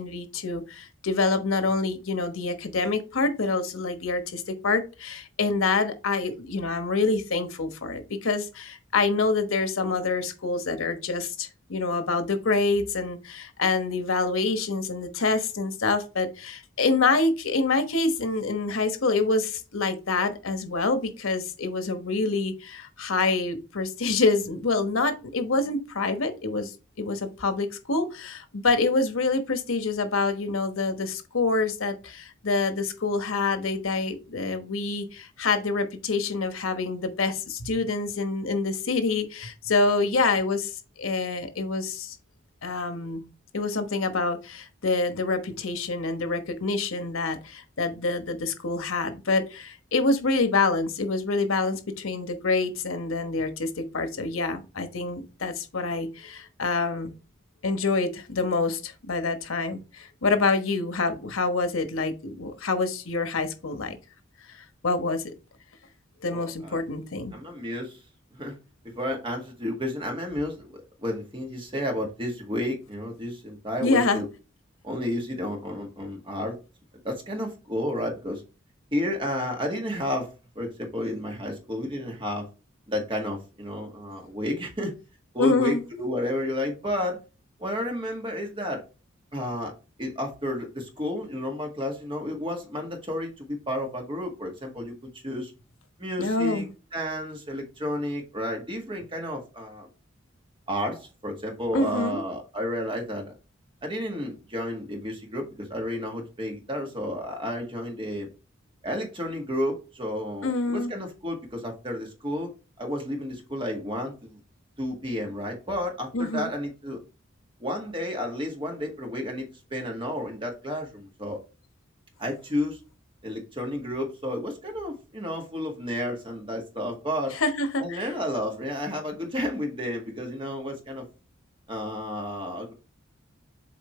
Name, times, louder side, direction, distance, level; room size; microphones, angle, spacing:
voice 1, 0.0-26.7 27.0-40.7 41.0-42.2 42.6-43.3 43.5-57.1 57.6-64.0 64.8-65.3 66.2-67.4 73.8-74.2 85.4-85.8 96.2-96.7 101.7-102.2 110.4-110.9 116.1-116.5 127.3-128.1, left 3 dB, 90° left, 1.2 m, -26 dB
voice 2, 66.3-66.8 67.3-68.0 68.3-68.6 68.9-74.3 74.8-76.6 77.0-78.4 78.9-80.3 80.5-82.5 82.9-84.9 85.3-87.2 87.6-88.8 89.3-89.7 90.0-94.9 95.2-95.5 96.0-96.6 96.9-99.9 100.7-103.3 103.8-108.3 108.8-112.5 112.8-114.4 114.8-117.0 117.6-121.4 122.2-122.8 123.2-127.4 127.8-131.0 131.7-132.7, left 1 dB, 25° right, 1.8 m, -31 dB
7.4 x 4.2 x 3.2 m
head